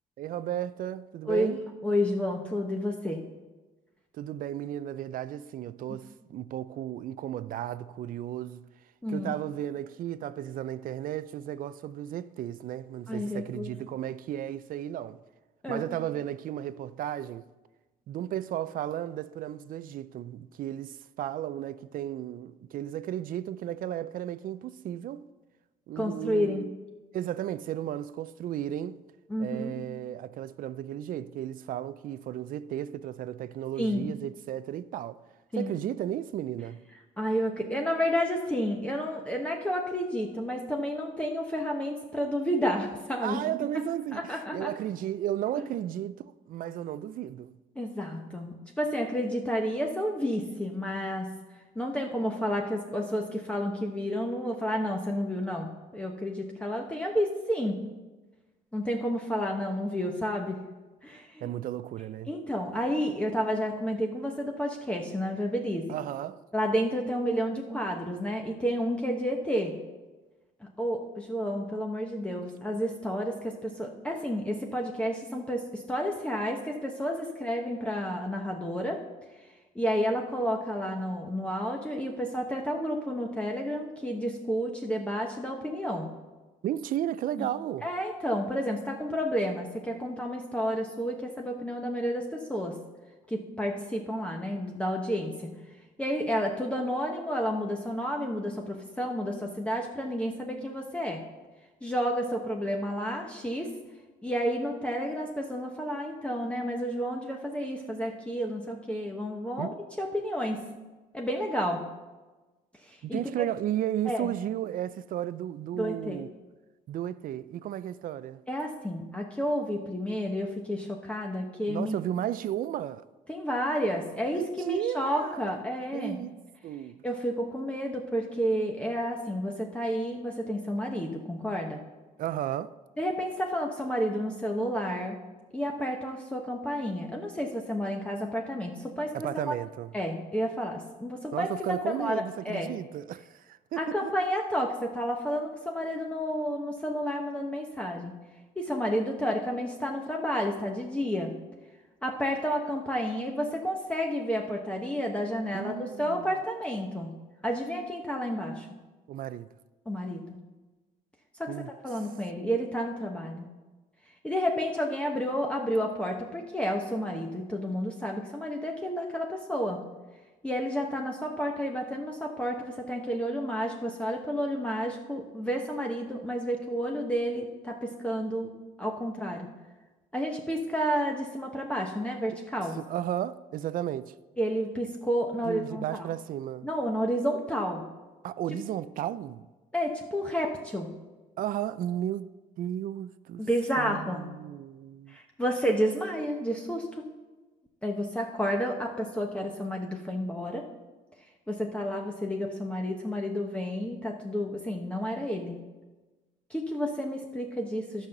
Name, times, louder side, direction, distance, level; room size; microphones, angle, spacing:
voice 1, 0.2-1.6 4.1-8.6 9.1-15.2 15.7-17.5 18.1-25.3 25.9-26.7 27.1-29.0 29.4-35.2 35.6-36.8 43.2-47.6 61.4-62.3 65.9-66.4 86.6-87.9 109.6-109.7 113.0-116.3 116.9-118.4 121.7-123.1 124.3-125.5 125.9-126.4 126.6-127.0 132.2-132.8 139.1-139.9 141.3-144.1 155.5-156.3 159.1-159.5 161.5-161.7 182.8-184.2 185.4-186.7 188.2-189.5 191.4-193.4 193.8-195.2, right 12 dB, 55° right, 0.4 m, -34 dB
voice 2, 1.3-1.6 1.8-3.2 9.0-9.3 13.1-13.7 15.6-15.8 26.0-26.7 29.3-29.8 33.8-34.1 35.5-35.8 37.2-43.4 44.1-44.7 45.6-45.7 47.8-51.3 51.7-57.8 58.7-60.6 61.0-61.5 62.3-65.9 66.5-69.7 70.6-79.0 79.7-86.1 87.4-87.5 87.8-92.8 93.3-95.5 96.0-101.2 101.8-103.7 104.2-110.7 111.1-111.8 112.8-113.5 114.0-114.3 115.7-116.2 118.5-122.0 123.3-126.2 127.0-131.8 133.0-135.2 135.5-139.5 139.9-142.7 143.8-148.1 148.6-151.3 152.0-157.1 157.4-158.7 159.9-160.4 161.3-161.5 161.8-163.5 164.2-169.8 170.4-178.5 178.8-179.5 180.1-182.8 184.4-186.1 186.6-187.8 189.7-190.9 193.4-194.3 195.1-197.0 197.8-200.7 201.5-205.6 206.5-208.1, equal, 5° left, 1.0 m, -31 dB
12.0 x 5.6 x 6.6 m
cardioid pair, 110°, 17 cm